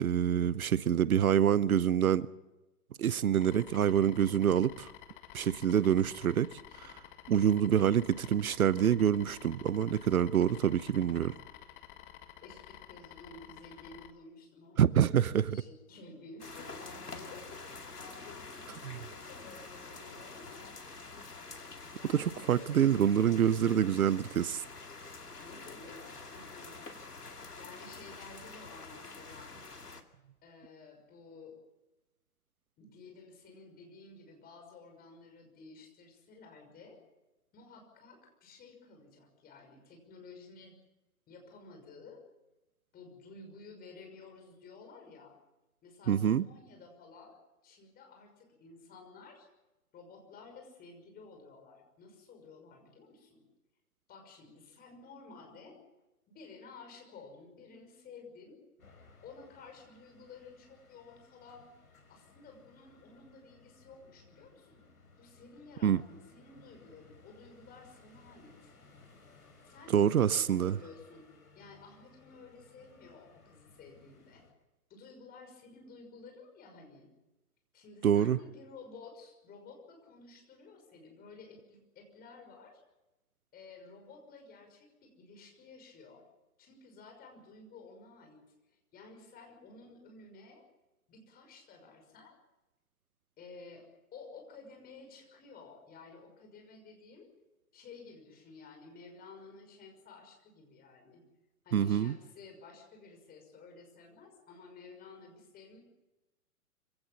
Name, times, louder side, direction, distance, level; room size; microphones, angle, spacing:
voice 1, 0.0-2.3 3.0-4.9 5.3-7.0 7.3-11.3 14.8-15.6 18.8-19.0 22.1-24.6 46.1-46.4 65.8-66.0 69.9-70.8 78.0-78.4 101.7-102.1, right 9 dB, 65° right, 0.8 m, -26 dB
sound 1, 3.4-14.1, left 12 dB, 35° left, 1.7 m, -52 dB
voice 2, 12.4-20.7 21.1-23.4 25.4-29.6 30.4-31.6 32.8-37.0 37.5-40.8 41.3-42.2 42.9-45.4 45.8-47.4 47.6-49.5 49.9-53.5 54.1-55.8 56.3-58.6 59.2-61.7 62.1-64.8 65.2-68.7 69.6-71.3 71.5-74.4 74.9-77.1 77.7-82.8 83.5-86.2 86.6-88.4 88.7-90.6 91.1-92.4 93.4-97.3 97.7-101.2 101.6-105.8, left 4 dB, 20° left, 5.9 m, -53 dB
sound 2, 16.4-30.0, left 3 dB, 85° left, 2.3 m, -47 dB
sound 3, 58.8-74.5, left 3 dB, 70° left, 5.6 m, -61 dB
25.0 x 17.0 x 7.4 m
figure-of-eight pair, 120°, 45 cm